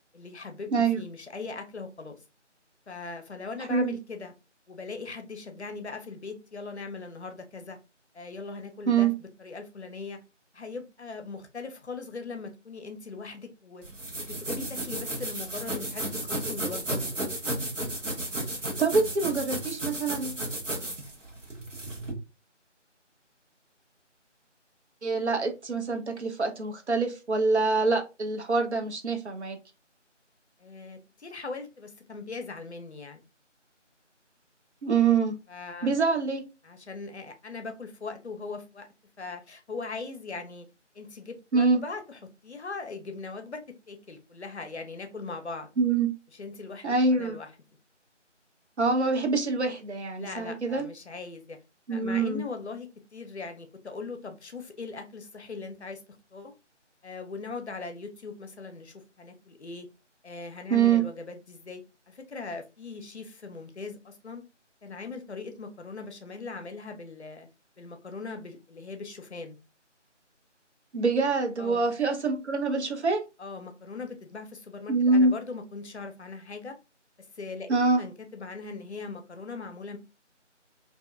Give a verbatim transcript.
اللي يحببني أيوه. فيه، مش أي أكلة وخلاص. ف فلو أنا حلو. باعمل كده وبالاقي حد يشجعني بقى في البيت، يالّا نعمل النهارده كذا، آآ يالّا هناكل ده إمم. بالطريقة الفلانية، هيبقى مختلف خالص غير لمّا تكوني أنتِ لوحدِك و وتدخلي تاكلي بس لمجرد مش عايزة تخرجي من الوجبة وخلاص. طب أنتِ ما جربتيش مثلًا آآ لأ، أنتِ مثلًا تاكلي في وقت مختلف والّا لأ، الحوار ده مش نافع معاكِ؟ آآ كتير حاولت بس كان بيزعل منّي يعني. إمم. ف بيزعل ليه؟ عشان أ أنا باكل في وقت وهو في وقت، فهو عايز يعني أنتِ جبتِ إمم. وجبة تحطيها جبنا وجبة تتاكل كلها، يعني ناكل مع بعض، إمم. مش أنتِ لوحدِك وأنا أيوه. لوحدي. هو ما بيحبش الوحدة يعني، لأ، صح لأ، كده؟ مش عايز يعني، م مع إن إمم. والله كتير يعني كنت أقول له طب شوف إيه الأكل الصحّي اللي أنت عايز تختاره، آآ ونقعد على اليوتيوب مثلًا نشوف هناكل إيه، آآ هنعمل إمم. الوجبات دي إزاي. على فكرة في شيف ممتاز أصلًا كان عامل طريقة مكرونة بشاميل عاملها بال بالمكرونة بال اللي هي بالشوفان. بجد! آه. هو في أصلًا مكرونة بالشوفان؟ آه، مكرونة بتتباع في السوبر ماركت، أنا إمم. برضه ما كنتش أعرف عنها حاجة، بس لقيته آه. كان كاتب عنها إن هي مكرونة معمولة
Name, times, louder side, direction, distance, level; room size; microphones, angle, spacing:
voice 1, 0.1-2.2 2.9-4.3 4.7-7.8 8.1-10.2 10.5-13.8 14.2-17.3 30.6-33.2 35.5-36.0 36.6-38.9 39.2-40.7 40.9-45.7 46.3-47.5 50.2-51.6 51.9-56.0 56.3-56.5 57.0-59.9 60.2-64.4 64.8-67.5 67.8-69.6 71.6-71.9 73.4-76.8 77.2-80.0, left 4 dB, 65° left, 0.6 m, -40 dB
voice 2, 0.7-1.0 3.7-4.0 8.9-9.1 18.8-20.4 25.0-29.6 34.8-35.3 35.8-36.4 41.5-41.8 45.8-46.1 46.8-47.4 48.8-50.9 51.9-52.4 60.7-61.0 70.9-73.2 74.9-75.3 77.7-78.0, right 4 dB, 65° right, 0.6 m, -25 dB
Scratching pants, 13.8-22.1, right 1 dB, 80° right, 1.0 m, -33 dB
2.6 x 2.1 x 2.4 m
figure-of-eight pair, 170°, 37 cm